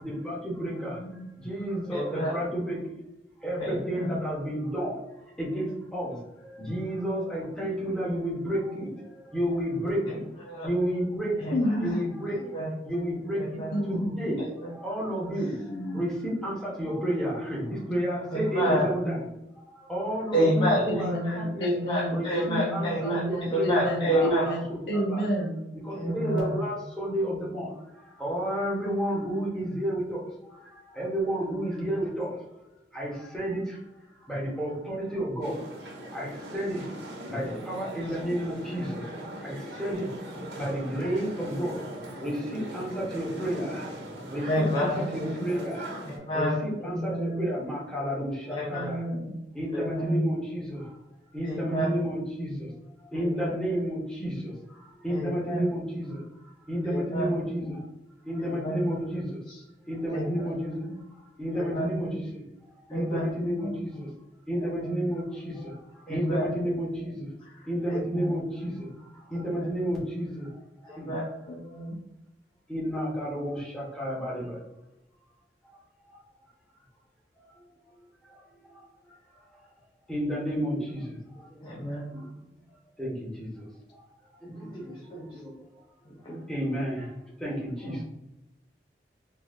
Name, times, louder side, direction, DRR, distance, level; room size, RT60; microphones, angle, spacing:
voice 1, 0.0-1.0 1.4-2.9 3.4-10.2 10.5-11.5 11.8-12.5 12.8-13.6 13.9-15.6 15.9-19.2 19.7-21.6 22.1-25.2 25.8-32.6 32.9-39.1 39.4-41.8 42.2-44.5 44.8-45.9 46.3-49.0 49.5-51.0 51.3-52.7 53.0-57.9 58.2-59.4 59.8-60.9 61.4-62.4 62.7-64.1 64.5-67.3 67.7-71.1 72.7-74.6 75.6-75.8 76.0-76.2 77.6-79.7 80.1-81.8 82.1-82.3 83.0-84.0 84.4-85.8 86.2-88.0, equal, 5° left, -6 dB, 1.1 m, -32 dB
voice 2, 0.8-1.3 11.5-12.1 13.7-14.2 15.7-16.1 18.7-19.1 20.9-24.6 24.9-25.5 44.9-45.5 46.8-47.5 48.7-49.3 51.6-52.1 53.5-54.0 55.3-55.7 57.4-57.7 60.5-60.9 61.8-62.2 63.4-63.8 65.2-65.7 66.6-67.1 68.3-68.6 69.7-70.0 71.5-72.0 82.5-82.6, equal, 70° left, 0 dB, 0.7 m, -32 dB
voice 3, 1.9-2.4 3.6-4.2 10.1-10.7 11.4-11.5 12.5-12.7 13.3-13.7 14.4-14.7 18.3-18.9 20.3-23.2 23.5-24.4 25.9-26.6 44.5-45.0 46.0-46.6 48.5-48.9 49.7-50.3 51.4-51.9 53.2-53.6 55.1-55.6 56.9-57.3 58.4-58.8 59.5-59.6 60.1-60.4 61.5-61.9 62.9-63.3 64.6-65.0 66.1-66.6 67.4-68.3 69.5-69.7 70.9-71.3 81.6-82.1 84.4-85.4 86.0-86.4 87.8-88.0, equal, 25° left, -5 dB, 0.7 m, -30 dB
sound 1, 35.4-46.2, right 1 dB, 85° right, 1.0 m, -40 dB
4.0 x 2.8 x 2.6 m, 0.89 s
head